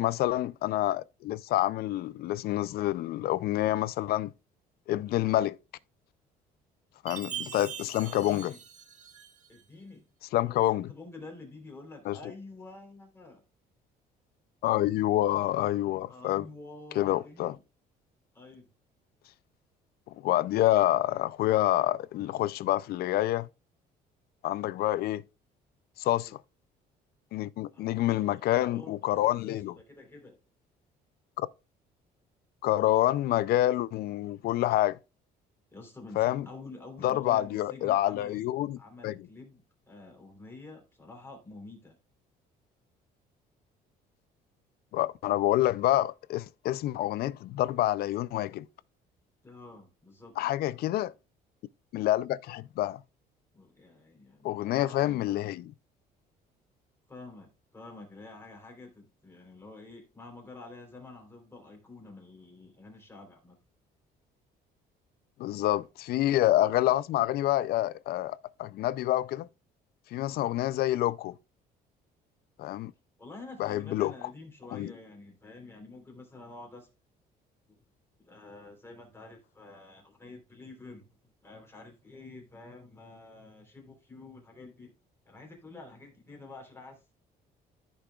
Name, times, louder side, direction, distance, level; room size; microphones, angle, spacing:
voice 1, 0.0-4.3 4.9-5.6 7.0-8.5 10.3-10.9 12.1-12.2 14.6-16.5 17.0-17.6 20.2-23.5 24.4-25.2 26.0-26.4 27.3-29.7 31.4-31.5 32.6-35.0 36.2-36.5 37.0-39.1 44.9-48.7 50.4-51.1 51.9-53.0 54.4-55.7 65.4-69.5 70.1-71.4 72.6-72.9 73.6-74.1 74.7-74.9, left 14 dB, 65° left, 0.4 m, -27 dB
Chime, 7.1-9.6, right 9 dB, 45° right, 1.7 m, -42 dB
voice 2, 7.2-7.6 8.0-8.6 9.5-10.1 10.4-13.4 16.1-17.6 18.3-18.7 26.1-26.3 27.7-30.4 35.7-38.4 38.8-42.0 49.4-50.4 53.5-55.4 57.1-63.6 73.2-76.9 77.7-77.8 78.2-81.1 81.4-84.9 85.3-87.1, left 3 dB, 15° left, 3.5 m, -48 dB
15.0 x 5.1 x 2.3 m
cardioid pair, 110°, 17 cm